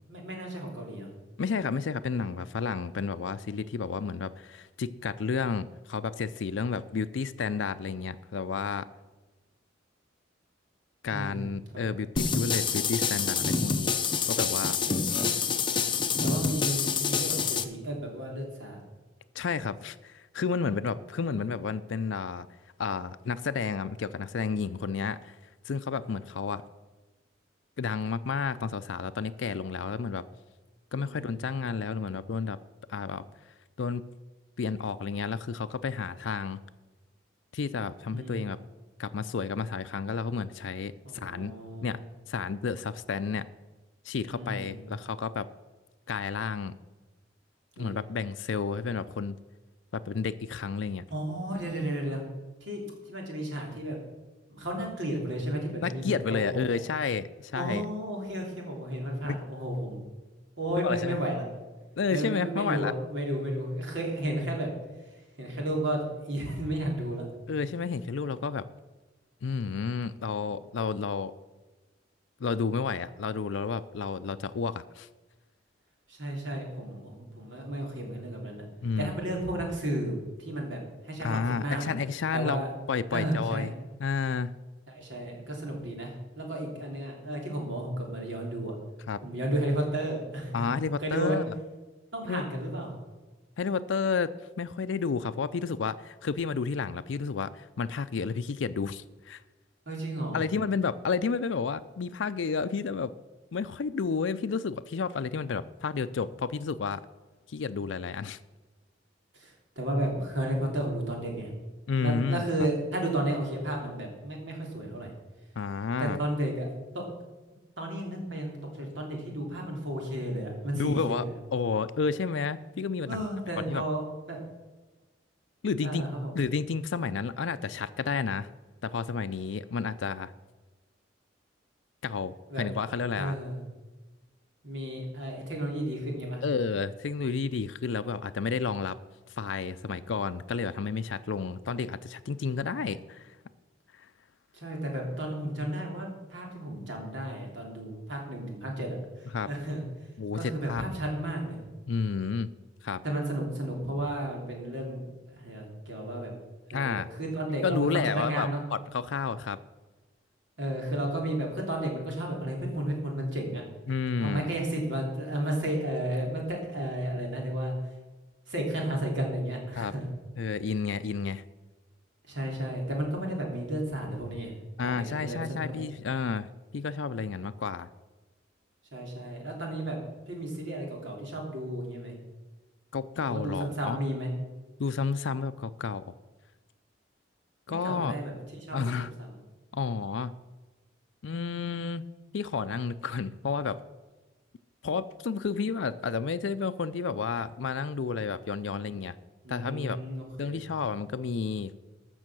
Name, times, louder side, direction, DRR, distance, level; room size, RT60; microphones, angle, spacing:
voice 1, 0.1-1.1 11.1-11.5 14.8-15.0 16.2-18.8 31.1-31.4 38.1-38.5 41.0-42.0 44.3-45.0 47.8-47.9 51.1-52.2 52.6-54.0 54.5-56.8 57.5-60.0 60.6-61.4 62.1-64.7 65.4-67.2 76.1-78.6 79.0-80.1 80.4-81.9 82.3-82.7 83.1-83.7 84.9-88.7 89.2-91.4 92.1-92.9 99.9-100.4 109.3-111.5 112.0-115.1 116.0-117.1 117.8-121.3 123.1-124.4 125.8-126.4 132.5-132.7 133.1-133.6 134.6-136.4 144.5-149.8 150.3-151.6 153.0-155.0 155.3-156.3 156.7-158.6 160.6-163.6 164.2-167.7 168.5-170.0 172.3-174.5 174.8-175.8 178.9-180.0 180.3-182.1 183.3-184.3 187.7-189.4 199.4-200.6, right 1 dB, 70° right, 0 dB, 3.1 m, -33 dB
voice 2, 1.4-8.9 11.0-13.9 14.3-14.8 19.4-22.5 22.8-25.3 25.7-26.6 27.8-30.2 30.9-32.6 32.9-33.2 33.8-34.0 34.6-36.6 37.5-38.6 39.0-41.5 41.8-42.0 42.3-43.5 44.1-45.5 46.1-46.7 47.8-49.4 49.9-51.1 55.8-57.8 59.2-59.4 60.8-61.2 62.0-62.9 67.5-68.6 69.4-71.3 72.4-75.1 78.8-79.1 81.2-82.6 82.9-83.7 84.0-84.5 89.1-89.2 90.5-91.5 92.3-92.4 93.6-99.4 100.3-103.1 103.5-107.0 107.5-108.4 111.9-112.4 115.6-116.2 120.7-121.2 121.5-123.3 123.6-123.8 125.6-126.0 126.3-128.5 128.8-130.3 132.0-133.4 136.4-139.0 139.4-143.3 149.3-149.5 150.2-150.8 151.9-152.5 152.8-153.0 156.7-157.1 157.6-159.6 163.9-164.5 169.8-169.9 170.4-171.4 174.8-176.5 176.7-177.9 182.9-184.0 184.8-186.1 187.7-188.1 188.7-189.1 189.7-190.3 191.2-192.0 192.3-193.8 194.8-199.2 199.5-200.0 200.4-201.7, left 5 dB, 75° left, 13 dB, 0.4 m, -31 dB
sound 1, 12.2-17.6, left 5 dB, 25° left, 0.6 m, -27 dB
14.0 x 6.3 x 6.1 m, 1.2 s
head